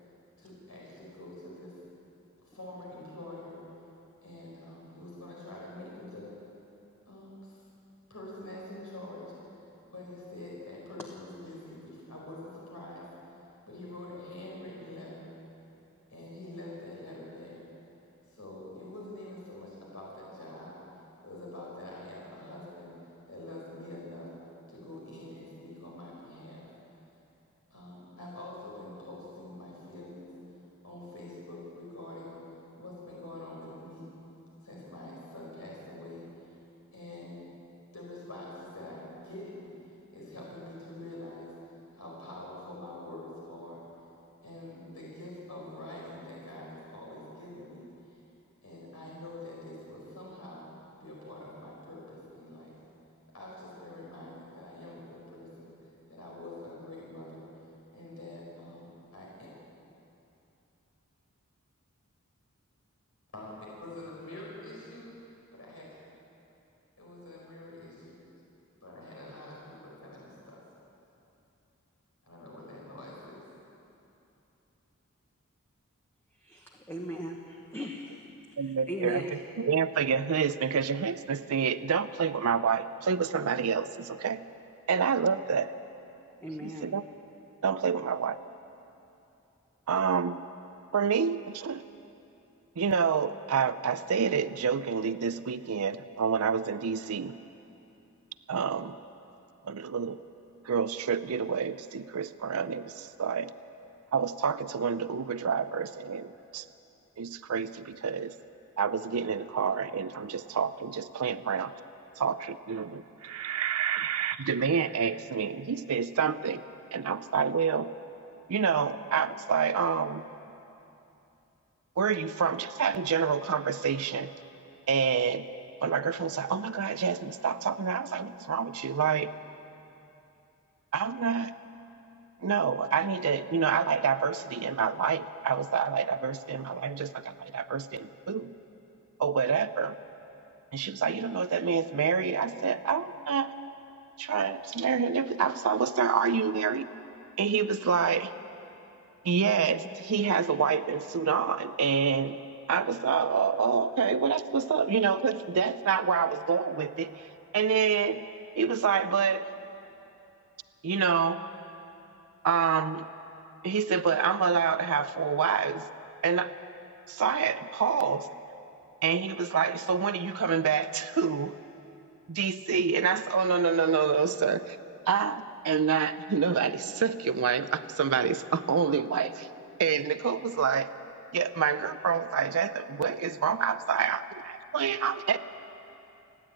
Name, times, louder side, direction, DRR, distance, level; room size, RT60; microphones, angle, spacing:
voice 1, 0.4-1.8 2.4-3.6 4.2-6.3 7.0-7.6 8.1-9.6 9.9-15.3 16.1-17.7 18.3-20.7 21.2-24.3 24.7-26.6 27.7-30.5 30.8-32.4 32.8-34.1 34.6-36.5 36.9-37.5 37.9-43.8 44.4-48.2 48.6-50.7 51.0-52.8 53.3-57.6 57.9-59.5 63.3-65.1 65.5-65.9 67.0-68.2 68.8-70.6 72.2-73.5, left 1 dB, 80° left, -4 dB, 4.9 m, -45 dB
voice 2, 76.4-78.2 78.5-79.4 86.4-86.9, equal, 10° left, -1 dB, 1.2 m, -38 dB
voice 3, 78.6-79.2 79.6-84.4 84.9-85.7 86.6-87.0 87.6-88.4 89.9-90.4 90.9-91.8 92.8-97.4 98.5-99.0 99.6-100.2 100.7-103.5 104.1-106.6 107.2-108.3 108.8-111.7 112.2-116.6 116.9-117.9 118.5-120.3 122.0-124.3 124.9-125.5 125.8-129.3 130.9-131.5 132.4-138.5 139.2-140.0 140.7-143.5 144.2-146.9 147.4-148.3 149.2-152.4 152.7-157.3 157.5-158.2 158.6-159.5 160.8-161.5 162.4-163.1 163.6-165.9 166.2-166.5 167.1-168.3 169.0-171.6 172.3-174.8 175.1-179.5 179.8-180.9 181.3-185.4, right 6 dB, 90° right, 14 dB, 0.5 m, -27 dB
29.0 x 11.0 x 8.9 m, 2.8 s
head